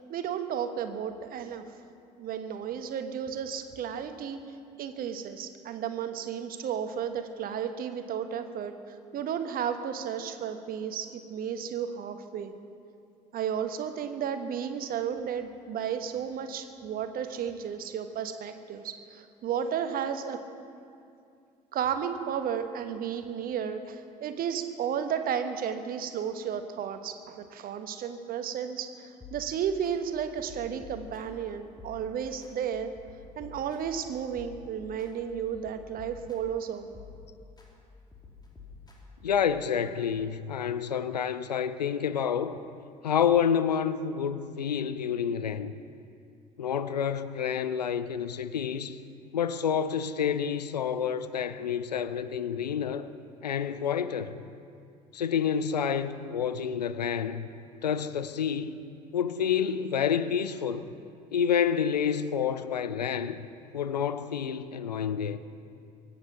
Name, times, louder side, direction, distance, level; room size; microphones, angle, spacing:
voice 1, 0.1-1.7 2.2-4.4 4.8-12.5 13.3-20.4 21.7-32.9 33.4-37.0, right 8 dB, 45° right, 1.2 m, -33 dB
sound 1, 29.2-29.9 30.4-31.4 31.8-32.5 33.0-35.1 35.5-36.6 36.9-37.7 38.1-39.5, left 5 dB, 20° left, 3.1 m, -49 dB
voice 2, 39.2-42.6 43.0-45.7 46.6-49.0 49.3-53.1 53.4-54.4 55.1-57.5 57.8-58.8 59.1-60.9 61.3-63.5 63.7-65.4, left 8 dB, 80° left, 0.5 m, -28 dB
23.5 x 8.2 x 6.1 m
figure-of-eight pair, 55°, 21 cm